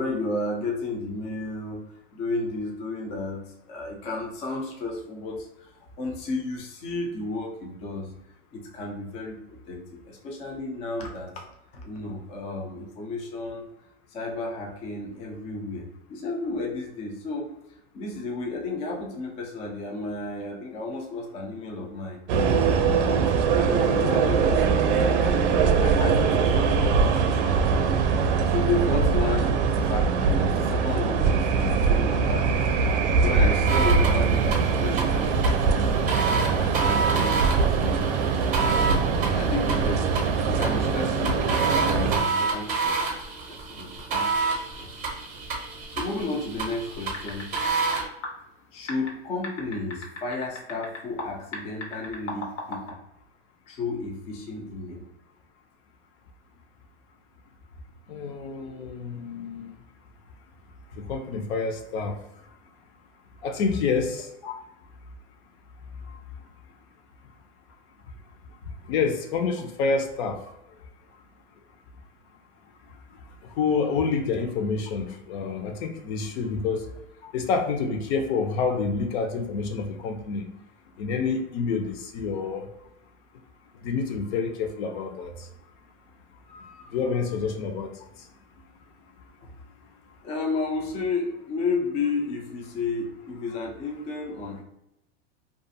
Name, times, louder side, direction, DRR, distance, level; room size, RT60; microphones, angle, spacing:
voice 1, 0.0-1.8 2.1-5.5 6.0-8.1 8.5-11.3 11.8-13.7 14.1-17.5 17.9-22.2 22.6-25.3 25.8-28.0 28.4-32.8 33.2-35.9 36.3-41.4 41.9-45.1 46.0-47.5 48.7-53.0 53.7-55.0 64.4-64.6 77.2-77.3 86.5-87.0 87.3-87.4 90.2-94.6, left 3 dB, 20° left, 0 dB, 0.3 m, -32 dB
sound 1, 22.3-42.2, right 5 dB, 75° right, 0.5 m, -22 dB
sound 2, 33.7-48.0, right 4 dB, 25° right, 0.7 m, -29 dB
sound 3, 47.1-48.0 48.2-48.3 48.9-51.3 51.5-52.9, left 3 dB, 85° left, 1.0 m, -35 dB
voice 2, 58.1-59.7 60.9-62.2 63.4-64.3 66.1-66.2 68.8-70.4 73.5-76.9 77.3-80.5 81.0-82.7 83.8-85.5 86.9-87.9, left 5 dB, 60° left, 5 dB, 0.6 m, -28 dB
2.4 x 2.3 x 2.6 m, 0.84 s
supercardioid pair, 135°, 36 cm